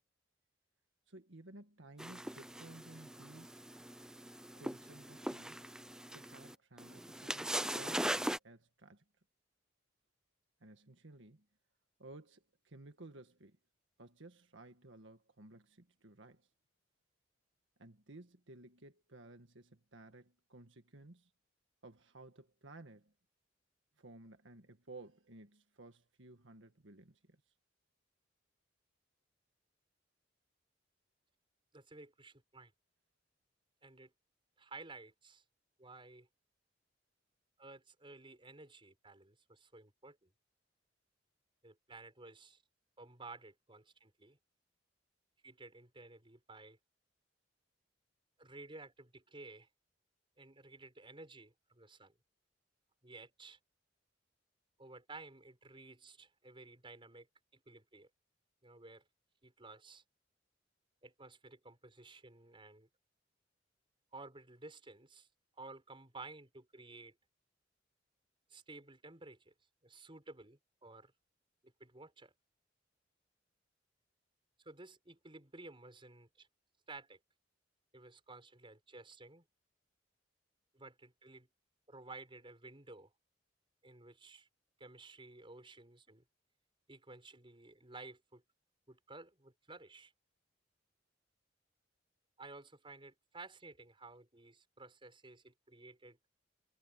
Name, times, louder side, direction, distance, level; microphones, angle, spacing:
voice 1, 1.1-3.6 4.5-5.7 6.1-9.0 10.6-11.5 12.0-13.6 14.0-16.5 17.8-21.3 21.8-23.1 24.0-27.4, right 2 dB, 80° right, 1.7 m, -56 dB
sound 1, 2.0-8.4, right 1 dB, 5° right, 0.5 m, -40 dB
voice 2, 31.7-32.7 33.8-34.1 34.6-35.4 35.8-36.3 37.6-40.3 41.6-42.6 43.0-44.4 45.4-46.8 48.4-49.7 50.4-52.1 53.0-53.6 54.8-57.3 57.5-58.1 58.6-59.1 59.4-60.0 61.0-62.9 64.1-65.3 65.6-67.2 68.5-69.5 69.8-71.1 71.6-72.3 74.6-76.5 76.9-77.2 77.9-79.4 80.7-81.5 81.9-83.1 83.8-84.5 84.8-86.2 86.9-88.4 88.9-90.1 92.4-96.2, right 3 dB, 30° right, 5.3 m, -54 dB
head